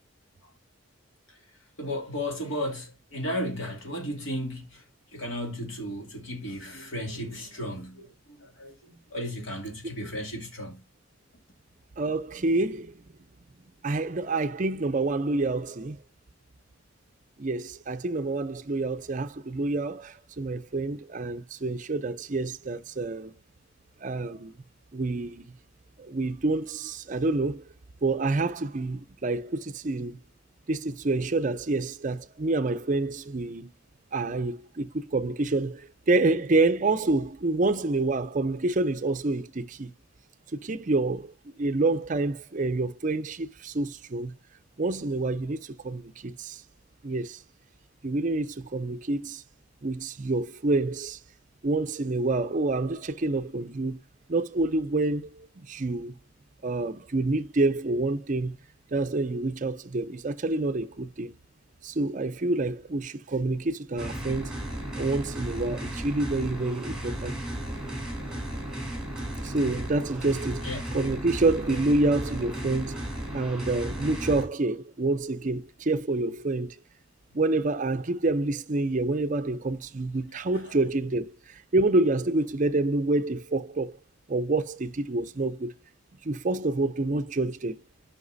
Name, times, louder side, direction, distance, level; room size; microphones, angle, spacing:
voice 1, 1.8-4.8 5.1-10.8 70.6-70.8 80.6-80.7, equal, 70° left, 2.5 m, -34 dB
voice 2, 12.0-12.9 13.8-16.0 17.4-23.3 24.0-24.5 24.9-25.4 26.0-27.6 28.0-30.2 30.7-33.7 34.1-39.9 40.5-41.3 41.6-44.3 44.8-46.6 47.0-47.4 48.0-49.4 49.8-51.2 51.6-54.0 54.3-56.1 56.6-58.6 58.9-61.4 61.8-64.5 65.0-67.3 69.4-73.0 73.3-76.8 77.3-84.0 84.3-85.7 86.2-87.8, right 2 dB, 35° right, 0.5 m, -27 dB
sound 1, 64.0-74.4, right 1 dB, 5° right, 3.0 m, -35 dB
11.0 x 5.7 x 2.6 m
head